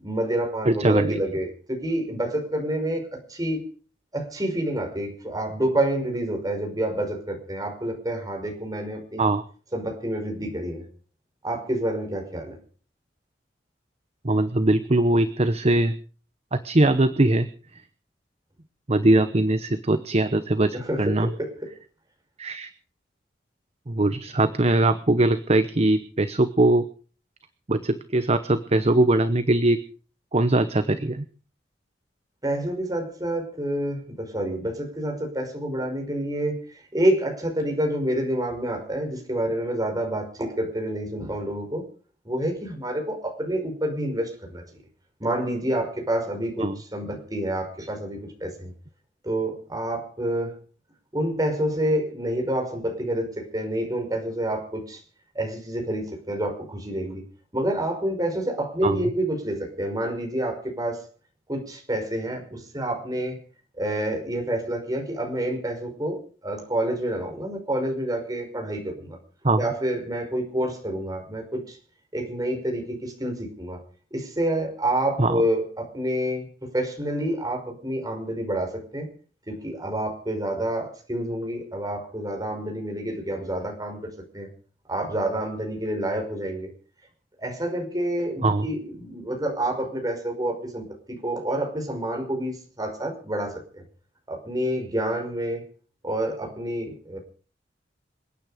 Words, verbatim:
मदिरा पान मिर्चा वगैरह भी गड्डी। लगे, क्योंकि बचत करने में एक अच्छी अच्छी फीलिंग आती है। आप डोपामाइन रिलीज़ होता है जब भी आप बचत करते हैं। आपको लगता है हाँ, देखो मैंने अपनी हाँ, संपत्ति में वृद्धि करी है। आपके इस बारे में क्या ख़्याल है? हाँ, मतलब बिल्कुल वो एक तरह से अच्छी आदत ही है। मदिरा पीने से तो अच्छी आदत है बचत करना। और साथ में अगर आपको क्या लगता है कि पैसों को बचत के साथ-साथ पैसों को बढ़ाने के लिए कौन-सा अच्छा तरीका है? पैसों के साथ-साथ अ, सॉरी बचत के साथ-साथ पैसों को बढ़ाने के लिए एक अच्छा तरीका जो मेरे दिमाग में आता है, जिसके बारे में मैं ज़्यादा बातचीत करते हुए नहीं सुनता हूँ लोगों को, वो है कि हमारे को अपने ऊपर भी इन्वेस्ट करना चाहिए। मान लीजिए आपके पास अभी कुछ हाँ, संपत्ति है, आपके पास अभी कुछ पैसे हैं, तो आप अ, उन पैसों से नहीं तो आप संपत्ति खरीद सकते हैं, नहीं तो उन पैसों से आप कुछ ऐसी चीज़ें खरीद सकते हैं जो आपको खुशी देंगी। मगर आप उन पैसों से अपने लिए हाँ, भी कुछ ले सकते हैं। मान लीजिए आपके पास कुछ पैसे हैं, उससे आपने अ, ये फ़ैसला किया कि अब मैं इन पैसों को अ, कॉलेज में लगाऊँगा, मैं कॉलेज में जाके पढ़ाई करूँगा या हाँ, फिर मैं कोई कोर्स करूँगा, मैं कुछ एक नई तरीके की स्किल सीखूँगा। इससे आप हाँ, अ, अपने प्रोफ़ेशनली आप अपनी आमदनी बढ़ा सकते हैं, क्योंकि अब आप पे ज़्यादा स्किल्स होंगी, अब आपको ज़्यादा आमदनी मिलेगी क्योंकि आप ज़्यादा काम कर सकते हैं, आप ज़्यादा आमदनी के लिए लायक हो जाएँगे। ऐसा करके हाँ, भी मतलब आप अपने पैसों को, अपनी संपत्ति को और अपने सम्मान को भी साथ-साथ बढ़ा सकते हैं। अपने ज्ञान में और अपनी अ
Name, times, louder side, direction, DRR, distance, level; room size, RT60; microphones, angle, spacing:
voice 1, 0.0-3.6 4.1-9.3 9.7-10.8 11.4-12.6 20.7-21.5 32.4-41.8 42.3-44.6 45.2-48.7 49.2-50.6 51.1-55.0 55.3-57.2 57.5-61.1 61.5-63.4 63.7-69.2 69.6-71.8 72.1-73.8 74.1-79.1 79.5-84.5 84.9-86.7 87.4-93.8 94.3-95.6 96.0-97.2, right 1 dB, 20° right, 3 dB, 5.5 m, -28 dB
voice 2, 0.6-1.2 9.2-9.4 14.2-15.9 16.5-17.5 18.9-21.3 22.4-22.7 23.9-26.8 27.7-29.8 30.3-31.2 46.6-46.8 58.8-59.0 69.4-69.6 75.2-75.4 88.4-88.7, right 2 dB, 35° right, 11 dB, 1.0 m, -21 dB
27.5 x 9.6 x 5.1 m, 0.40 s
head